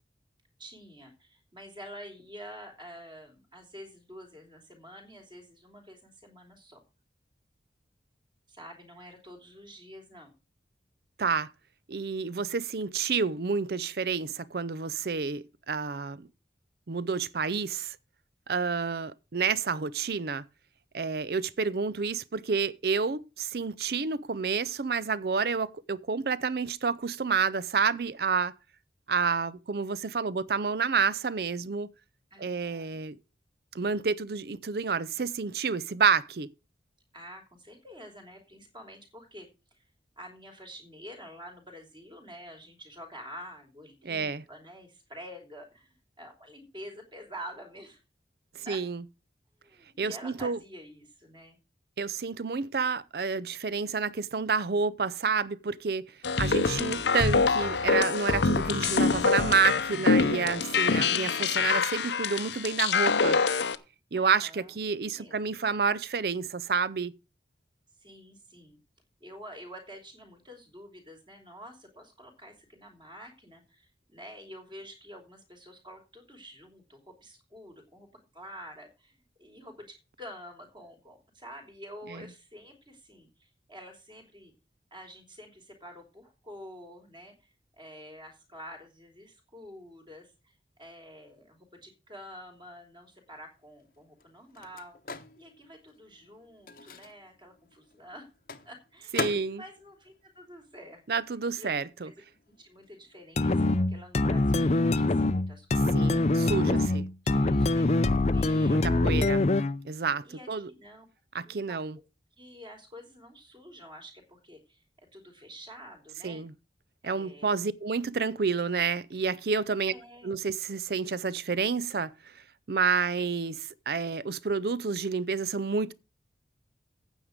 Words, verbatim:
Tinha, mas ela ia, hã, às vezes duas vezes na semana e às vezes uma vez na semana só. Sabe, não era todos os dias não. Tá. E você sentiu muita diferença quando você, ah, mudou de país, hã, nessa rotina? Eh, eu te pergunto isso porque eu senti no começo, mas agora eu acu eu completamente tô acostumada, sabe, a a como você falou, botar a mão na massa mesmo, Aham. eh, manter tudo de tudo em ordem. Você sentiu esse baque? Ah, com certeza, né, principalmente porque a minha faxineira lá no Brasil, né, a gente joga água, É. limpa, né, esfrega, é uma limpeza pesada mesmo. Sim. Eu E ela sinto fazia isso, né. eu sinto muita, hã, diferença na questão da roupa, sabe, porque a gente tinha um tanque, era não era tudo que a gente lavava na máquina e, assim, a minha funcionária sempre cuidou muito bem da roupa. E eu acho que Aham, aqui isso pra é. mim foi a maior diferença, sabe. Sim, sim. Eu a eu até tinha muitas dúvidas, né, "Nossa, eu posso colocar isso aqui na máquina?", né, e eu vejo que algumas pessoas colocam tudo junto, roupa escura com roupa clara, e roupa de cama com com sabe, e eu eu É. sempre assim, ela sempre a gente sempre separou por cor, né, eh, as claras e as escuras, eh, roupa de cama, não separar com com roupa normal, e aqui vai tudo junto, né, aquela confusão. Sim. Mas no fim dá tudo certo. Dá tudo E assim, certo. mas eu senti muita diferença, porque lá no Brasil suja-se muito as coisas, Sim, né, suja-se. suja, muita Muita poeira. poeira. E Exato. aqui Todo não, aqui não. parece que as coisas não sujam, acho que é porque é tudo fechado, né. Sim. É um Eh pozinho muito tranquilo, né. E aqui eu também eu não É. sei se você sente essa diferença, mas, eh, os produtos de limpeza são muito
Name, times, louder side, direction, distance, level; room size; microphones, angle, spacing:
voice 1, 0.6-6.8 8.5-10.3 32.3-33.0 37.1-39.8 40.2-48.0 48.6-48.8 49.6-51.6 64.1-65.4 68.0-68.8 69.2-78.1 78.3-84.5 84.9-98.3 98.6-99.2 99.5-101.0 101.6-101.7 102.0-106.3 106.9-109.2 110.3-111.1 111.4-111.8 112.4-114.8 115.1-116.4 117.0-117.5 119.9-120.4, equal, 25° right, 3.1 m, -48 dB
voice 2, 11.2-11.5 11.9-16.3 16.9-18.0 18.5-20.4 20.9-28.5 29.1-31.9 32.4-33.2 33.7-36.5 44.0-44.4 48.5-49.0 50.0-50.6 52.0-56.0 56.4-63.4 64.1-67.1 82.1-82.2 99.1-99.6 101.1-102.1 105.9-107.1 108.7-109.4 109.8-110.7 111.3-112.0 116.2-116.5 117.0-119.9 120.2-122.1 122.7-125.9, right 5 dB, 60° right, 0.5 m, -29 dB
sound 1, 56.2-63.8, left 4 dB, 85° left, 0.7 m, -25 dB
Microwave oven, 93.2-101.3 101.6-103.5, left 4 dB, 55° left, 0.9 m, -42 dB
sound 2, 103.4-109.8, left 2 dB, 40° left, 0.5 m, -24 dB
9.2 x 8.1 x 5.1 m
head